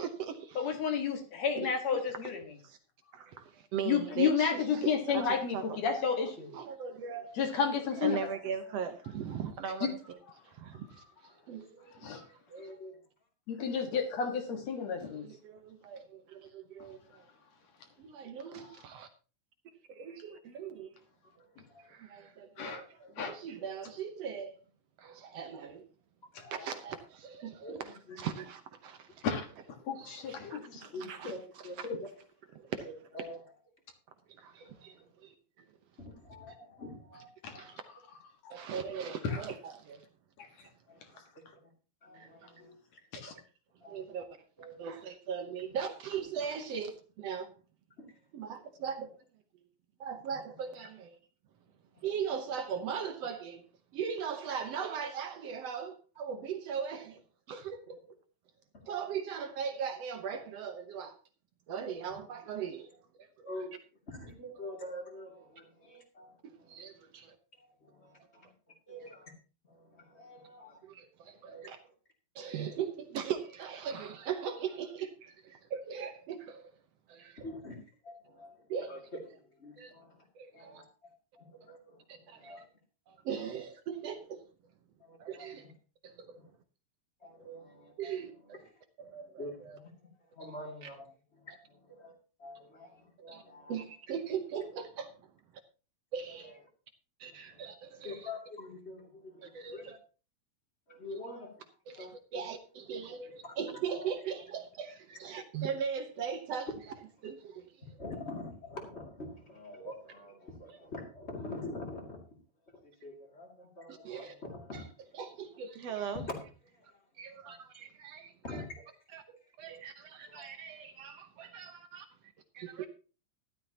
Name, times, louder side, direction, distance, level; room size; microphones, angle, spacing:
voice 1, 0.0-0.7 1.5-2.0 2.6-2.8 3.1-5.8 6.5-7.6 7.9-10.2 10.4-11.7 12.0-12.1 12.6-12.7 15.0-17.3 18.0-19.1 20.0-20.9 21.8-24.6 25.0-25.8 26.5-29.3 29.9-31.3 31.8-32.0 32.5-32.8 34.3-35.7 37.6-37.8 38.5-40.1 42.1-42.3 43.1-43.4 43.9-44.3 44.6-47.5 48.3-49.1 50.0-51.2 52.0-53.6 53.9-57.2 57.5-58.2 58.8-61.1 61.7-63.5 66.4-67.3 69.0-69.1 70.8-71.8 72.3-76.7 77.1-77.5 78.7-79.0 79.8-79.9 80.3-80.8 82.1-82.7 83.1-84.4 85.2-85.6 86.0-86.4 87.4-87.5 88.0-88.6 89.0-89.8 90.4-90.5 90.8-90.9 93.3-93.4 93.7-95.3 96.1-96.5 97.2-98.3 99.4-100.0 101.0-101.2 101.9-106.7 107.2-107.7 113.9-114.3 114.7-114.8 115.1-116.2 117.2-118.6 119.1-119.2 119.6-122.9, right 7 dB, 70° right, 1.5 m, -39 dB
voice 2, 0.6-2.4 3.8-6.5 7.4-8.2 9.8-9.9 12.0-12.2 13.5-15.3 22.6-22.8 23.2-23.3 26.3-26.5 29.2-30.8 31.9-32.0 37.4-37.6 38.4-38.5 39.2-39.4 40.4-40.5 42.6-42.7 43.1-43.3, left 6 dB, 55° left, 2.5 m, -31 dB
voice 3, 11.5-11.9 12.2-12.9 18.6-18.7 21.4-21.9 25.0-25.2 27.6-27.8 28.1-28.2 30.4-32.1 32.8-33.4 34.6-35.1 36.0-37.7 40.9-41.0 41.3-41.5 42.0-43.1 43.8-44.0 44.6-44.8 48.0-48.1 51.9-52.0 54.5-54.7 58.7-58.8 63.5-63.8 64.1-66.8 67.6-68.5 68.9-69.3 69.6-70.8 71.5-71.7 72.6-72.7 77.4-77.8 78.0-79.0 79.3-80.2 80.5-80.9 81.4-82.6 83.5-83.6 85.0-85.7 86.4-86.5 87.2-88.1 89.4-91.0 91.4-92.1 92.4-93.7 97.3-97.7 98.0-99.9 100.9-101.6 102.0-102.1 103.4-103.6 103.9-104.1 107.8-112.2 112.7-114.9 116.3-116.4 116.7-117.0 117.4-117.6 118.4-118.8 119.7-119.8 120.3-120.5, left 1 dB, 20° left, 2.3 m, -46 dB
14.0 x 12.5 x 2.9 m
omnidirectional pair, 4.1 m